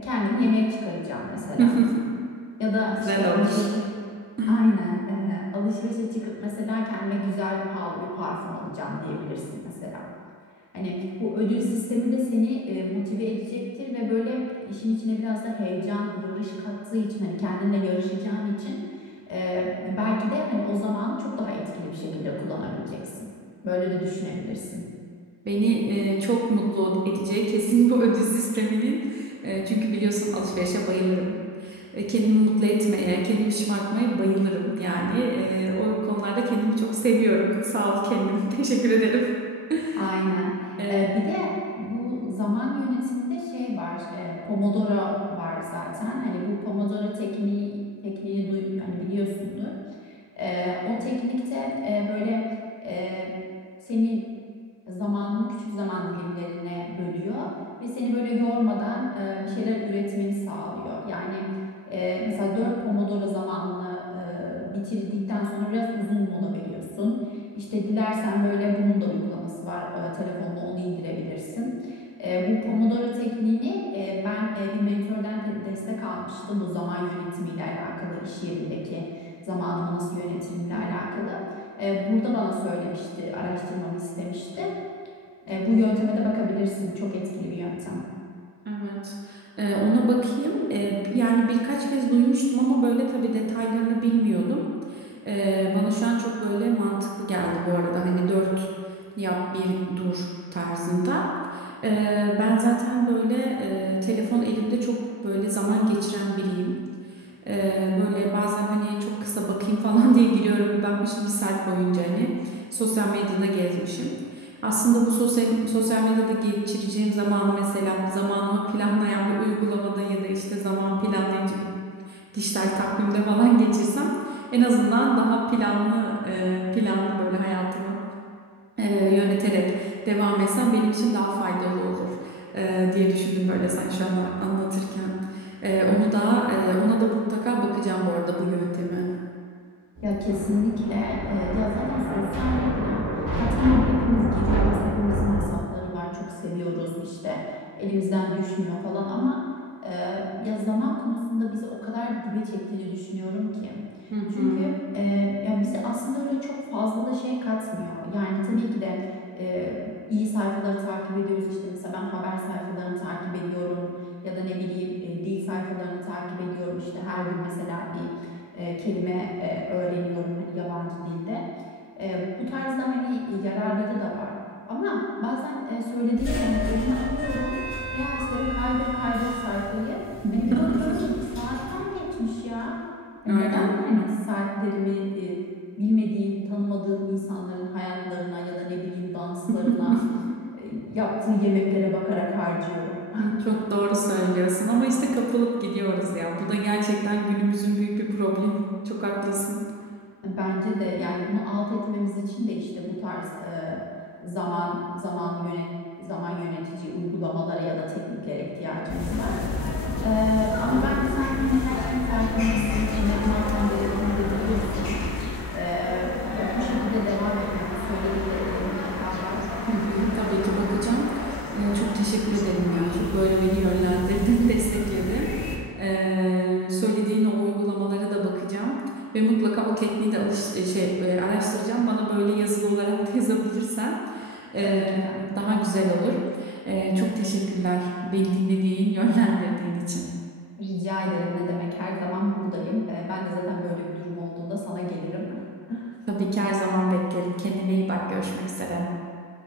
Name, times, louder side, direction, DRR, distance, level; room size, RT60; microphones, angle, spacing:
voice 1, 0.0-1.8 2.6-3.9 4.5-10.0 10.7-23.3 23.6-24.8 40.0-41.5 41.8-47.8 48.0-49.7 50.0-52.5 52.8-53.3 53.9-54.3 54.9-57.5 57.8-61.5 61.9-81.4 81.8-84.7 85.4-88.0 140.0-143.0 143.4-147.4 147.8-149.4 149.8-159.0 159.4-159.8 160.1-163.9 164.2-171.4 172.0-174.4 174.7-177.6 177.9-180.0 180.3-182.8 183.2-185.3 185.8-190.0 190.6-193.4 200.2-203.8 204.2-205.7 206.0-209.7 210.0-215.0 215.5-219.4 234.6-235.3 240.6-245.9, left 2 dB, 75° left, -3 dB, 0.9 m, -27 dB
voice 2, 1.6-2.1 3.1-3.6 4.4-4.6 25.4-39.3 39.7-40.1 40.8-41.0 80.7-80.9 88.7-94.6 94.9-98.7 99.2-100.3 100.5-101.3 101.5-105.0 105.2-106.7 107.5-121.7 122.1-128.0 128.8-139.1 154.1-154.6 180.2-180.8 183.3-184.1 189.5-190.2 193.2-199.6 210.6-210.9 219.7-228.8 229.1-240.1 246.1-248.9, right 2 dB, 25° right, -2 dB, 0.5 m, -24 dB
Thunder, 140.0-145.5, right 1 dB, 55° right, 1.4 m, -27 dB
sound 1, 176.2-182.7, equal, 30° left, 0.9 m, -32 dB
sound 2, 208.9-225.6, left 4 dB, 60° left, 0.6 m, -30 dB
5.7 x 3.1 x 2.5 m, 2.1 s
wide cardioid pair, 130°, 40 cm